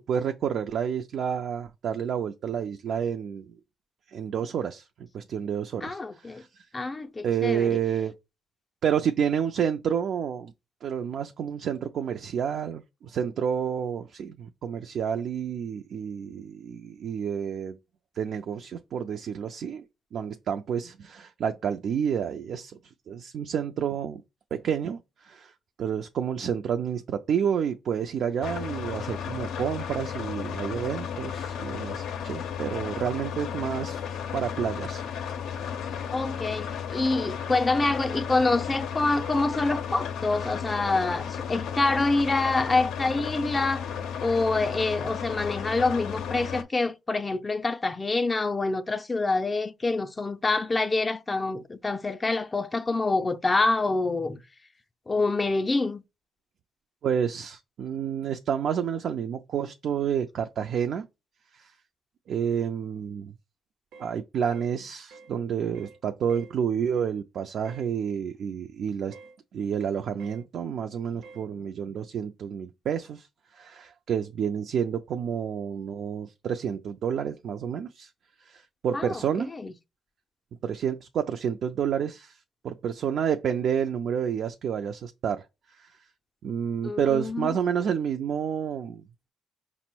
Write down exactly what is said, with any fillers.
Puedes recorrer la isla, darle la vuelta a la isla en, en dos horas, en cuestión de dos horas. Ah, ok. Ah, qué chévere. Eh, pero si tiene un centro, pero es más como un centro comercial, un centro, sí, comercial y, y- y, eh, de negocios, por decirlo así, donde están pues la alcaldía y eso. Es un centro pequeño, pero es como el centro administrativo y puedes ir allá y hacer como compras y hay eventos y demás, sí, pero realmente es más para playas. Ok, y cuéntame algo, ¿y conoces cómo, cómo son los costos? O sea, ¿es caro ir a, a esta isla o, eh, o se manejan los mismos precios que, por ejemplo, en Cartagena o en otras ciudades que no son tan playeras, tan, tan cerca de la costa como Bogotá o, o Medellín? Pues mm, está más o menos al mismo costo de Cartagena. Em, Hay planes donde está todo incluido, el pasaje y, y- y las- y el alojamiento, más o menos por un millón doscientos mil pesos, que es- vienen siendo como unos trescientos dólares más o menos por Ah, ok. persona. Trescientos cuatrocientos dólares por persona, depende del número de días que vayas a estar. Mm, pero es más Mm, o menos el mismo,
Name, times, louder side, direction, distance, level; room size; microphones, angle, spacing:
voice 1, 0.0-3.5 4.1-4.9 5.1-6.7 7.2-8.1 8.8-10.5 10.8-17.8 18.2-19.9 20.1-22.8 23.1-24.2 24.5-25.5 25.8-34.0 34.3-35.0 57.0-61.1 61.5-61.7 62.3-63.3 64.0-69.1 69.5-73.3 73.5-78.1 78.5-79.5 80.6-82.4 82.6-86.0 86.4-89.0, right 8 dB, 65° right, 0.3 m, -29 dB
voice 2, 5.8-6.4 6.7-7.8 36.1-43.9 44.2-54.4 55.1-56.0 78.9-79.1 79.5-79.7 86.8-87.5, left 3 dB, 25° left, 0.4 m, -26 dB
sound 1, 28.4-46.6, left 8 dB, 80° left, 0.4 m, -34 dB
sound 2, 63.9-64.2 64.5-64.8 65.1-65.3 65.7-66.0 66.3-66.5 67.6-67.9 69.1-69.4 70.2-70.4 71.2-71.5, right 4 dB, 85° right, 0.7 m, -49 dB
5.1 x 2.0 x 4.4 m
cardioid pair, 90°, 0 cm